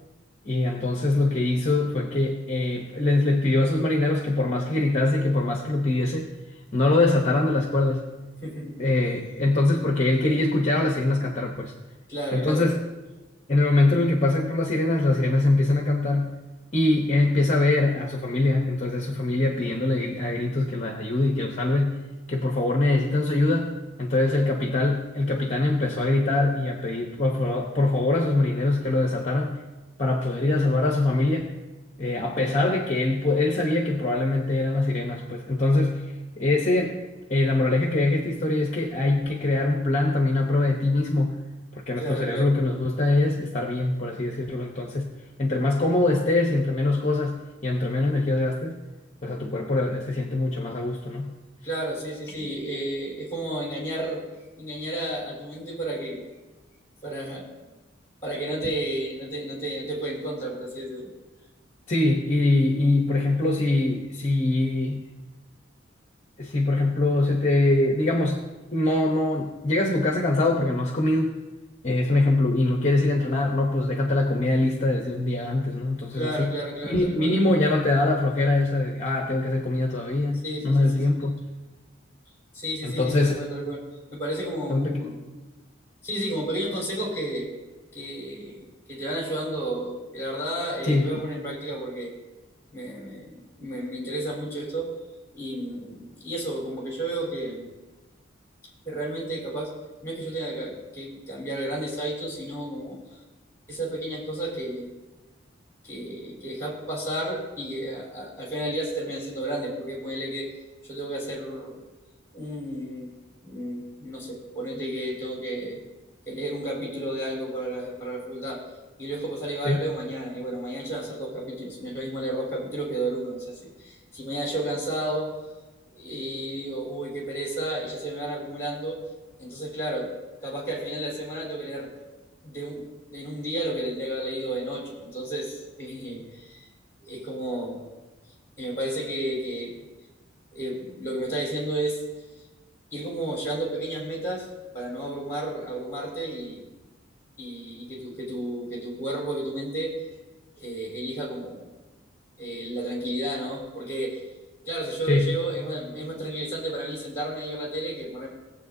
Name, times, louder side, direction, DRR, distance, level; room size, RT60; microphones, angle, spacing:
voice 1, 0.4-6.3 6.7-8.1 8.8-11.7 12.3-12.8 13.5-16.4 16.7-23.7 24.0-29.6 30.0-31.5 32.0-41.5 41.8-48.8 49.2-51.4 61.9-65.1 66.4-71.4 71.8-76.5 76.8-81.4 82.8-83.4 84.7-85.0 90.8-91.2 119.6-119.8 155.1-155.4, left 2 dB, 35° left, 1 dB, 0.8 m, -23 dB
voice 2, 8.4-8.7 12.1-12.7 42.0-42.5 51.6-54.2 54.6-56.2 57.0-57.5 58.2-61.1 76.1-77.5 80.4-81.2 82.5-83.8 84.1-85.2 86.0-87.5 87.9-92.1 92.7-94.9 95.3-97.7 98.8-99.7 100.0-103.2 103.7-104.9 105.8-110.5 110.8-111.8 112.3-113.1 113.4-115.8 116.3-118.6 119.0-125.3 125.9-129.0 129.4-130.1 130.4-131.9 132.4-136.7 137.0-137.8 138.6-139.8 140.5-142.0 142.9-144.5 144.7-146.6 147.4-150.0 150.6-151.7 152.4-154.2 154.6-158.3, right 1 dB, 15° left, -4 dB, 3.7 m, -32 dB
18.5 x 7.7 x 2.7 m, 1.2 s
head